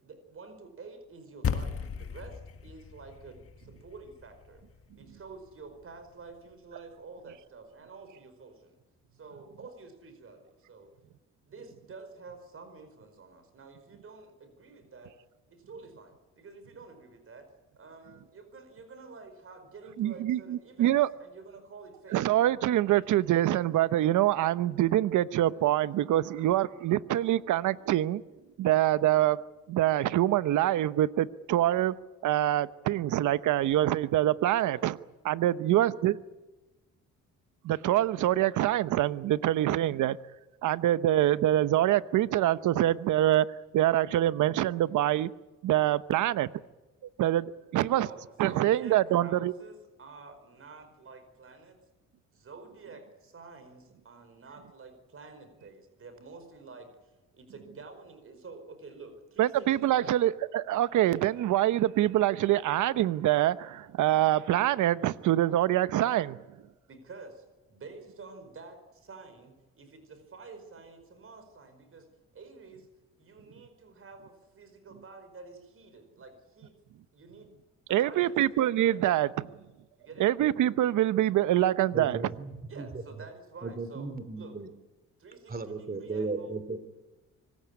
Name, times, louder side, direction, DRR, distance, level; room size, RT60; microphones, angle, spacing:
voice 1, 0.0-4.6 4.9-8.8 9.1-10.9 11.4-15.1 15.5-17.5 17.7-22.2 34.4-34.8 47.3-47.5 47.9-51.8 52.3-60.1 66.9-72.1 72.3-72.9 73.2-76.7 77.1-77.5 77.9-79.0 80.0-80.3 82.7-84.6 85.2-86.6, right 4 dB, 45° right, 8 dB, 5.1 m, -49 dB
sound 1, 1.4-6.0, left 6 dB, 50° left, 1.7 m, -37 dB
voice 2, 20.0-21.1 22.1-28.2 28.6-29.4 29.7-32.0 32.2-34.9 35.2-36.2 37.6-40.2 40.6-43.5 43.7-45.3 45.6-46.5 47.2-48.1 48.4-49.5 59.4-66.4 77.9-79.5 80.2-82.2, right 13 dB, 80° right, 15 dB, 0.9 m, -25 dB
voice 3, 81.9-83.0 83.6-84.7 85.5-86.8, right 3 dB, 30° right, 12 dB, 3.1 m, -36 dB
25.0 x 15.5 x 9.9 m, 1.1 s
cardioid pair, 90°, 30 cm